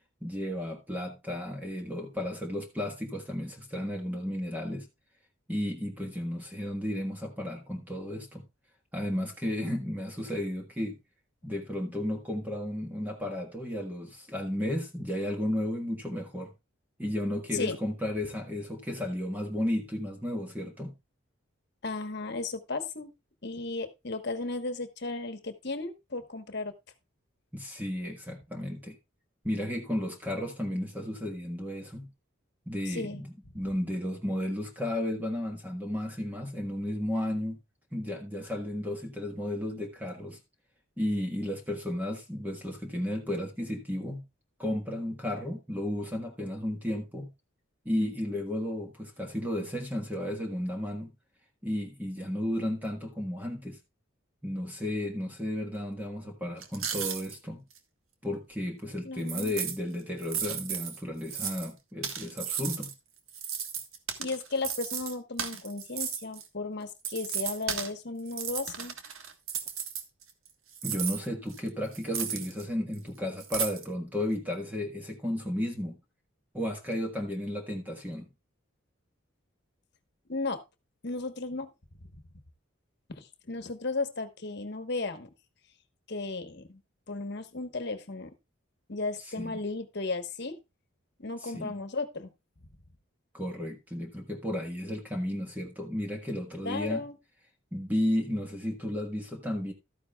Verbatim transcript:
lleva plata, eh, lo- para hacer los plásticos también se extraen algunos minerales y, y pues yo no sé dónde iremos a parar con todo esto. Además que me ha sucedido que de pronto uno compra un, un aparato y a los, al mes ya hay algo nuevo y mucho mejor. Y ya uno quiere es Sí, comprar esa, eso que salió más bonito y más nuevo, ¿cierto? ajá, eso pasa. Y lo que hacen es desechar el que tienen por comprar otro. Sí, exactamente. Mira que con los carros también está sucediendo eso, de Sí, donde los modelos cada vez van avanzando más y más en un mismo año, ya, ya salen dos y tres modelos de carros y, y las personas, pues los que tienen el poder adquisitivo, compran un carro, lo usan apenas un tiempo y, y luego lo, pues casi lo desechan, se va de segunda mano y, y ya no duran tanto como antes. No sé, no sé de verdad dónde vamos a parar con todo esto, porque pues el no. tema de- del deterioro de, de naturaleza es, es absurdo. Y es que las personas no toman conciencia, por más que se habla de eso, no lo hacen. Yo no sé tú qué prácticas utilizas en, en tu casa para de pronto evitar ese, ese consumismo, o has caído también en la tentación. No, nosotros no. Nosotros hasta que no veamos que por lo menos un teléfono ya esté Sí, malito y así, no sí. compramos otro. Correcto, yo creo que por ahí es el camino, ¿cierto? Mira que el otro día Claro, vi, no sé si tú lo has visto también,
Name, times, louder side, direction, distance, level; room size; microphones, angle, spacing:
voice 1, 0.2-4.9 5.5-8.5 8.9-11.0 11.4-16.5 17.0-20.9 27.5-29.0 29.4-32.1 32.7-37.6 37.9-40.4 41.0-44.2 44.6-47.3 47.8-51.1 51.6-53.8 54.4-57.6 58.2-62.9 70.8-76.0 76.5-78.3 89.4-89.6 91.4-91.7 93.3-97.0 97.7-99.7, left 1 dB, 10° right, 1.4 m, -33 dB
voice 2, 21.8-23.1 23.4-26.7 32.9-33.2 59.0-59.5 64.2-68.9 80.3-80.6 81.0-81.7 82.1-82.2 83.1-85.3 86.1-86.8 87.1-88.3 88.9-90.6 91.2-92.3 96.6-97.1, left 3 dB, 55° left, 1.3 m, -35 dB
sound 1, 56.6-57.4 57.7-57.8 59.2-59.8 60.2-61.7 62.0-62.9 63.3-66.5 66.9-67.9 68.3-70.5 70.7-72.6 72.9-73.0 73.4-73.9, right 8 dB, 85° right, 1.5 m, -35 dB
13.0 x 9.5 x 2.4 m
head